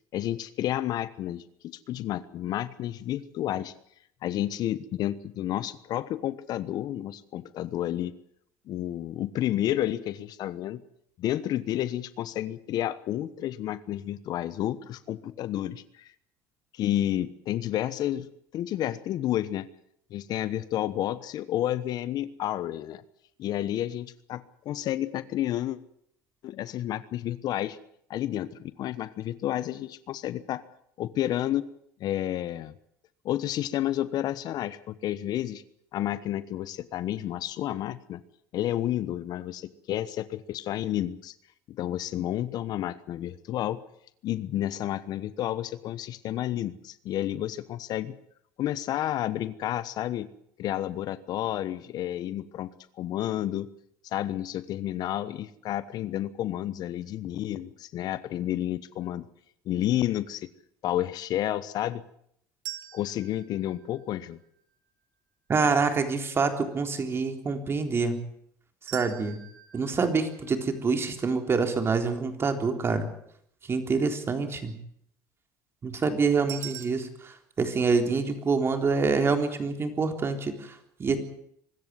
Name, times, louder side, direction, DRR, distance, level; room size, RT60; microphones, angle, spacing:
voice 1, 0.1-3.7 4.2-8.1 8.7-10.8 11.2-16.1 16.7-18.3 18.5-19.7 20.1-23.0 23.4-25.8 26.4-27.8 28.1-30.6 31.0-31.7 32.0-32.7 33.2-35.6 35.9-38.2 38.5-41.3 41.7-43.8 44.2-48.2 48.6-50.3 50.6-52.7 53.0-53.7 54.0-59.2 59.6-60.5 60.8-62.0 62.9-64.4, left 12 dB, 60° left, 16 dB, 1.1 m, -30 dB
sound 1, 62.7-64.8 68.9-72.0 76.5-76.9, right 16 dB, 85° right, 2.5 m, -44 dB
voice 2, 65.5-68.2 68.9-69.4 69.7-73.1 73.6-74.7 75.8-81.2, right 4 dB, 30° right, 6 dB, 3.8 m, -26 dB
24.0 x 13.5 x 9.6 m, 0.70 s
supercardioid pair, 95°, 8 cm